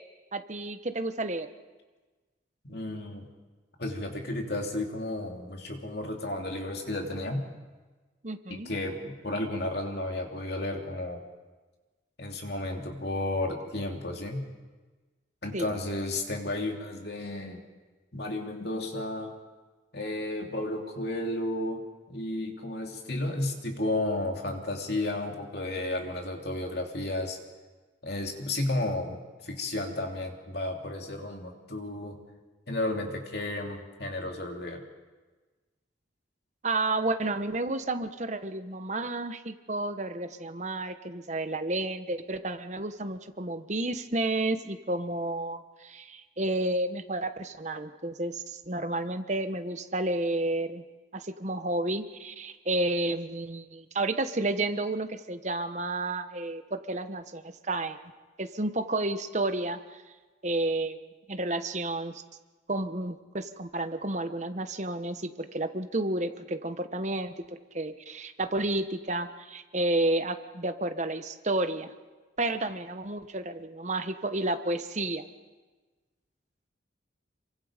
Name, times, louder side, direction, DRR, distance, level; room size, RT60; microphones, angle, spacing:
voice 1, 0.3-1.5 8.2-8.7 15.5-15.7 36.6-50.8 51.1-58.0 58.4-60.0 60.4-62.1 62.7-67.3 67.7-71.9 72.4-75.2, right 2 dB, 35° right, 8 dB, 1.2 m, -31 dB
voice 2, 2.6-3.3 3.8-7.5 8.5-11.2 12.2-14.5 15.4-17.6 18.1-19.3 19.9-27.4 28.0-29.2 29.4-32.2 32.7-34.8, left 1 dB, 55° left, 1 dB, 3.0 m, -33 dB
27.0 x 24.5 x 5.1 m, 1.3 s
head